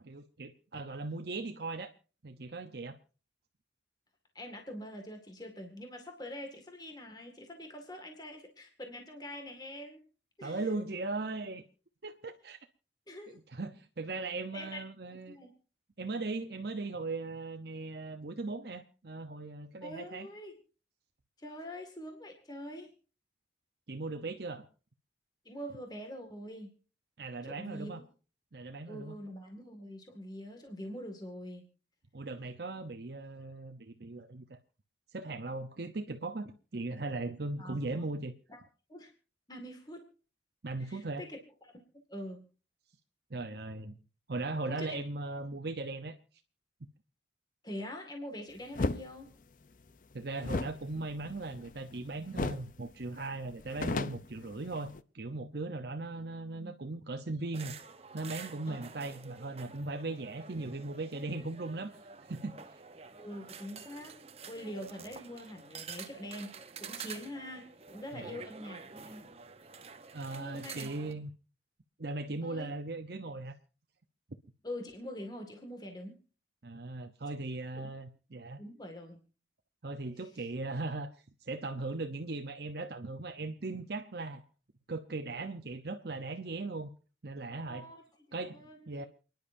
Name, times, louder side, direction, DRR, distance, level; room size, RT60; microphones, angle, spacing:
voice 1, 0.0-1.9 2.2-3.0 10.4-11.6 12.0-12.6 13.5-15.4 16.0-20.3 23.9-24.7 27.2-28.0 28.5-29.2 32.1-34.6 35.1-38.3 40.6-41.2 43.3-44.0 44.3-46.2 50.1-57.7 58.1-61.9 62.2-62.8 68.1-68.4 70.1-71.3 72.0-73.6 76.6-78.6 79.8-81.1 81.4-84.4 84.9-86.9 87.2-87.9 88.3-89.0, right 3 dB, 60° right, 6 dB, 0.8 m, -38 dB
voice 2, 4.4-10.0 10.4-10.8 13.1-13.4 14.5-14.8 15.3-15.5 19.8-20.5 21.4-22.9 25.5-26.7 27.4-28.0 28.9-31.6 37.6-37.8 38.5-38.6 38.9-39.1 39.5-40.0 40.8-41.4 42.1-42.4 44.7-45.0 47.6-49.3 56.6-56.7 58.7-58.8 63.2-64.2 64.5-69.3 70.3-70.9 72.4-72.7 74.6-76.2 77.7-77.9 78.6-79.2 80.2-80.5 87.7-88.0 88.3-89.0, left 1 dB, 20° left, 4 dB, 2.0 m, -44 dB
sound 1, 48.7-49.0 50.4-52.0 52.3-52.7 53.0-53.1 53.5-55.0, left 3 dB, 45° left, 0.6 m, -34 dB
sound 2, 57.5-71.1, right 6 dB, 35° right, 1.0 m, -48 dB
29.0 x 10.5 x 2.7 m, 0.37 s
head